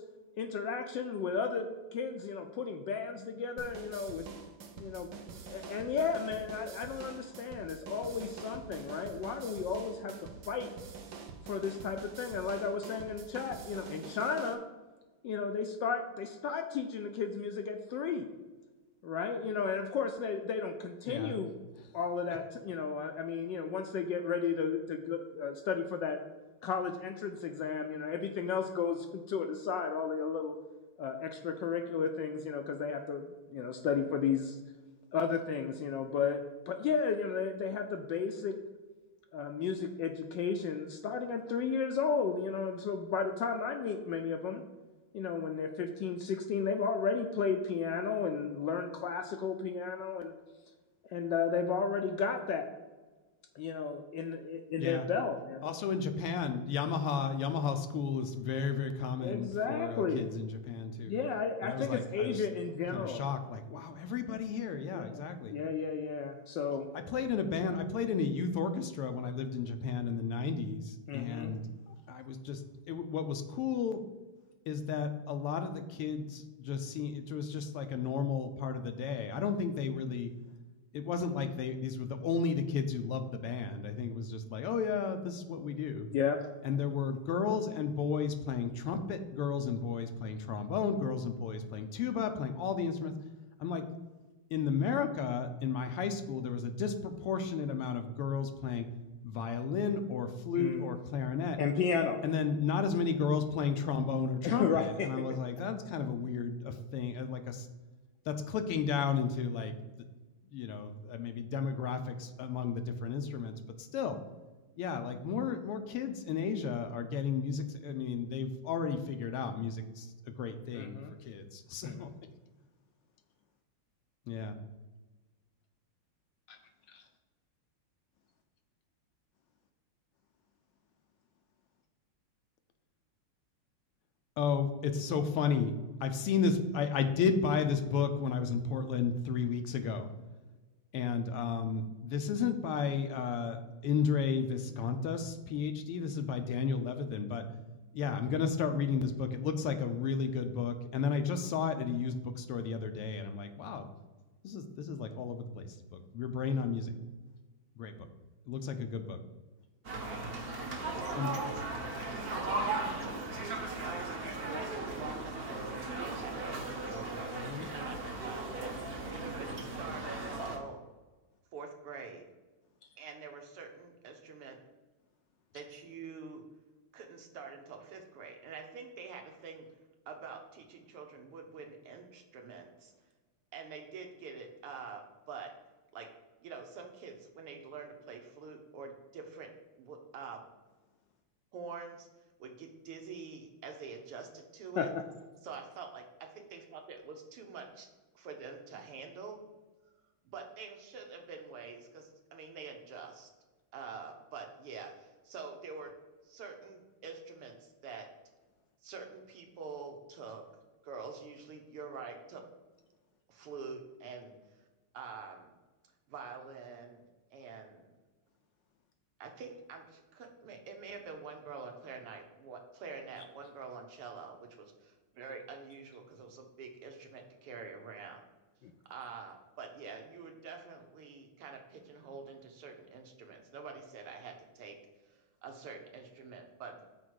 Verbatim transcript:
interactions with other kids, you know, putting bands together, you know, with, you know, and, and yeah, man, I, I don't understand. It's always something, right? Why do we always have to fight for this type of thing? And like I was saying in the chat, you know, in China, you know, they start they start teaching the kids music at three, right? You know, and of course they, they don't continue yeah. all of that, you know, I mean, you know, once they get ready to, to uh, study for that college entrance exam, you know, everything else goes to the side, all the little uh, extracurricular things, you know, because they have to, you know, study for these other things, you know, but, but yeah, you know, they, they have the basic uh, music education starting at three years old, you know, and so by the time I meet many of them, you know, when they're fifteen, sixteen, they've already played piano and learned classical piano, and and uh, they've already got that, you know, in in yeah. their belt. You know? Also in Japan, Yamaha Yamaha school is very, very common exactly. for uh, kids in Japan too. Yeah, I, I think it's like, Asia in general. Kind of shocked, like, wow, everybody here. Yeah, yeah, exactly. Yeah, yeah, yeah. So I played in a band. I played in a youth orchestra when I lived in Japan in the nineties, mm-hmm. and I was just it, what was cool is that a lot of the kids just see it was just like a normal part of the day. I don't think they really, it wasn't like they these were the only the kids who loved the band. I think it was just like, oh yeah, this is what we do. Yeah. And there were girls and boys playing trumpet, girls and boys playing trombone, girls and boys playing tuba, playing all the instruments. I'm like, in America, in my high school, there was a disproportionate amount of girls playing violin or flute mm. or clarinet. And piano. And then not as many girls playing trombone or trumpet. Right. And I was like, that's kind of a weird a thing. Like a, that's clicking down into like, the, you know, maybe demographics among the different instruments. But still, yeah, like more more kids in Asia are getting music. I mean, they've already figured out music's a great thing mm-hmm. for kids. So, yeah. Oh, it's so funny. I've seen this. I, I did buy this book when I was in Portland three weeks ago. And um, this isn't by uh, Indre Viscontas, P H D. This is by Daniel Levithan. But yeah, I'm going to start reading this book. It looks like a really good book. And then I just saw it at a used bookstore the other day. And I'm like, wow, this is this is like all over the place, this book. Your Brain on Music. Great book. It looks like a good book. Um, fourth grade, and there were certain instruments that you couldn't start until fifth grade. And I think they had a thing about teaching children woodwind instruments, and they did get it, uh, but like, you know, some kids, when they learn to play flute or different uh, horns, would get dizzy as they adjusted to it. So I felt like, I think they felt that it was too much for them to handle. But there should have been ways, because, I mean, they adjust. Uh, but yeah, so there were certain instruments that certain people took. Girls usually, you're right, took flute and um, violin, and I think I'm it may have been one girl on clarinet, one, clarinet, one girl on cello, which was very unusual because it was a big instrument to carry around. Uh, but yeah, you were definitely kind of pigeonholed into certain instruments. Nobody said I had to take a certain instrument, but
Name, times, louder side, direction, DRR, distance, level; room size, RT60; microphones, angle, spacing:
voice 1, 0.4-4.3 4.8-5.1 5.5-10.1 10.4-10.7 11.4-14.6 15.2-18.3 19.0-21.5 21.9-26.2 26.6-30.6 31.0-34.6 35.1-38.5 39.3-44.6 45.1-50.3 51.1-52.7 53.5-55.7 59.2-60.3 61.1-63.2 64.9-65.2 65.5-66.9 71.1-71.5 86.1-86.4 100.6-100.9 101.6-102.2 104.4-105.2 120.7-121.1 121.8-122.1 167.3-167.7 194.8-194.9 228.6-228.7, left 6 dB, 75° left, 6 dB, 1.1 m, -34 dB
sound 1, 3.6-14.5, right 5 dB, 65° right, 1.2 m, -46 dB
voice 2, 55.6-61.1 61.6-62.3 62.9-65.5 66.9-71.6 72.1-72.6 72.9-74.0 74.7-80.3 80.9-86.1 86.6-93.1 93.6-93.8 94.5-98.9 99.2-101.6 102.2-107.7 108.3-109.7 110.5-114.2 114.8-120.1 120.4-122.1 124.3-124.5 134.4-135.7 136.0-140.1 140.9-147.4 147.9-153.9 154.4-156.9 157.8-157.9 158.5-159.2 161.1-161.3, left 6 dB, 90° left, 8 dB, 1.7 m, -33 dB
sound 2, 159.8-170.6, right 2 dB, 40° right, 0.8 m, -37 dB
voice 3, 161.0-161.6 162.1-163.1 163.4-167.2 167.7-168.8 169.2-170.8 171.5-172.2 173.0-174.6 175.5-176.4 176.9-179.7 180.1-182.9 183.5-185.5 185.9-186.1 186.4-189.5 189.8-190.4 191.5-192.1 192.4-194.9 195.4-197.9 198.2-199.4 200.2-203.3 203.7-205.9 206.2-208.1 208.8-210.4 210.8-212.4 213.3-214.7 214.9-215.5 216.1-217.0 217.3-217.9 219.2-228.2 228.9-234.8 235.1-236.8, right 5 dB, 85° right, 3 dB, 1.9 m, -46 dB
6.2 x 4.6 x 6.2 m, 1.2 s
omnidirectional pair, 2.4 m